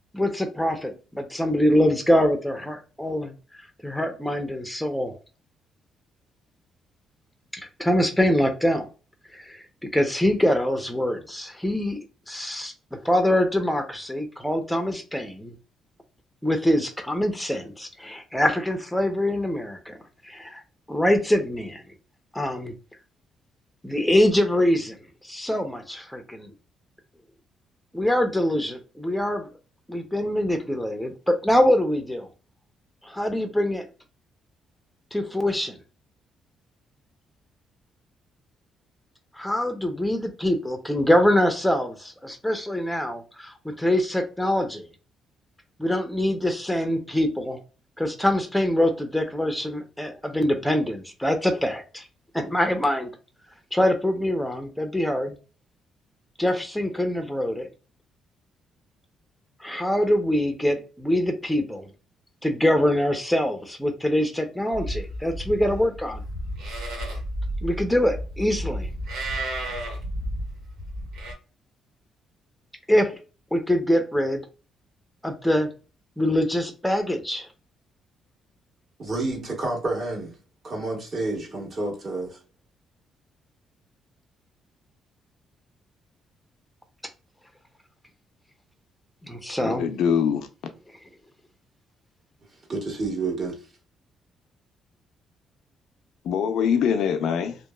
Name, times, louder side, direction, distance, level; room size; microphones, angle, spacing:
voice 1, 0.1-3.3 3.8-5.2 7.8-8.9 9.3-9.6 9.9-12.0 12.3-15.5 16.4-19.9 20.3-20.6 20.9-21.8 22.3-22.7 23.8-25.0 25.3-26.5 27.9-29.5 29.9-32.3 33.0-33.9 35.1-35.8 39.4-44.9 45.8-47.6 48.0-52.0 52.3-53.1 53.7-55.4 56.4-57.7 59.6-61.9 62.4-66.2 67.6-68.9 72.9-73.1 73.5-74.4 75.2-75.7 76.2-77.5 89.3-89.9, left 1 dB, 5° left, 0.6 m, -24 dB
Livestock farm animals working animals, 64.7-71.3, right 1 dB, 85° right, 1.3 m, -32 dB
voice 2, 79.0-80.4 80.6-82.4 92.7-93.6, right 2 dB, 45° right, 1.4 m, -29 dB
voice 3, 89.6-90.5 96.2-97.6, left 7 dB, 80° left, 0.5 m, -23 dB
2.9 x 2.2 x 2.2 m
cardioid pair, 90°, 0 cm